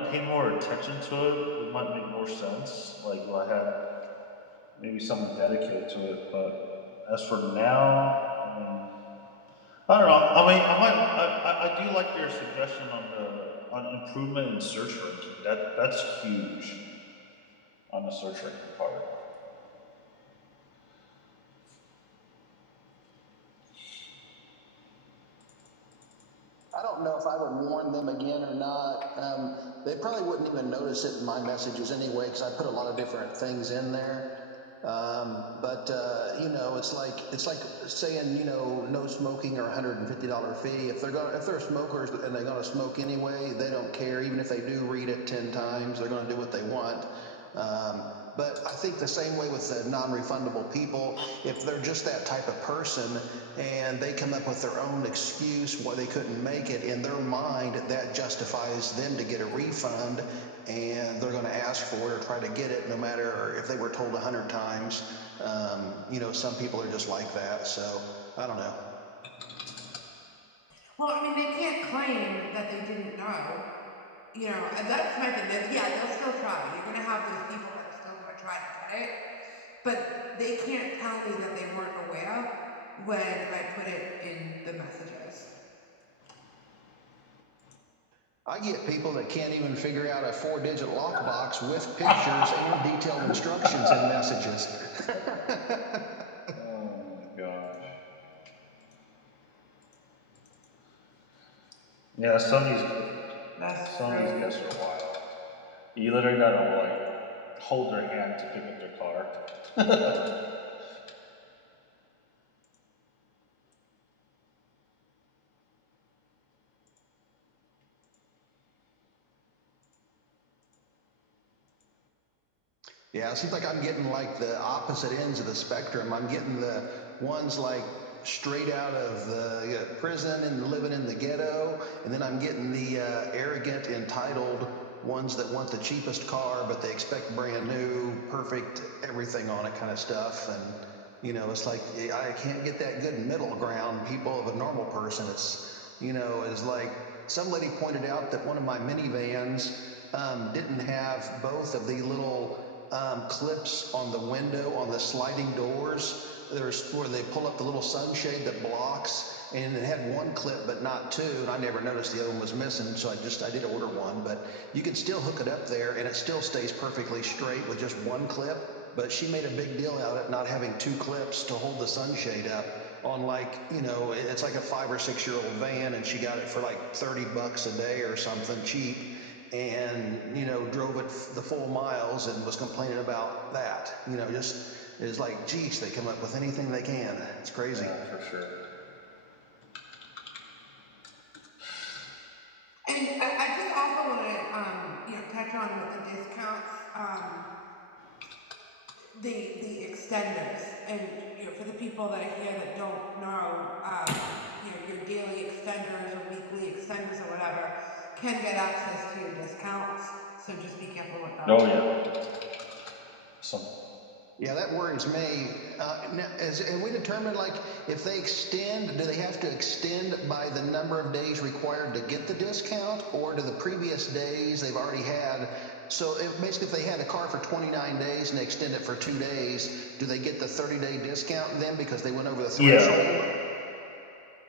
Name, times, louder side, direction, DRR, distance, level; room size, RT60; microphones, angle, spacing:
voice 1, 0.0-3.7 4.8-6.5 7.0-8.8 9.9-16.8 17.9-18.5 18.8-19.0 23.8-24.1 51.2-51.3 69.5-69.9 91.1-91.3 92.0-92.4 93.3-94.0 96.6-98.0 102.2-103.0 104.0-105.2 106.0-107.0 107.6-109.3 109.8-110.1 110.8-111.0 187.8-188.5 191.6-192.1 211.5-211.9 212.8-212.9 213.4-213.6 232.6-232.9, left 4 dB, 60° left, 2 dB, 1.0 m, -27 dB
voice 2, 26.7-34.2 34.8-48.0 48.4-68.0 68.4-68.8 88.5-96.0 122.8-127.9 128.2-140.7 141.2-146.9 147.3-152.6 152.9-168.6 168.9-187.9 214.4-233.3, right 5 dB, 70° right, 5 dB, 1.1 m, -32 dB
voice 3, 70.7-73.6 74.3-79.1 79.5-82.5 83.0-85.4 103.6-104.3 192.8-197.4 199.0-210.1 210.4-211.6, left 1 dB, 15° left, -2 dB, 0.6 m, -33 dB
14.5 x 9.6 x 2.5 m, 2.9 s
omnidirectional pair, 1.8 m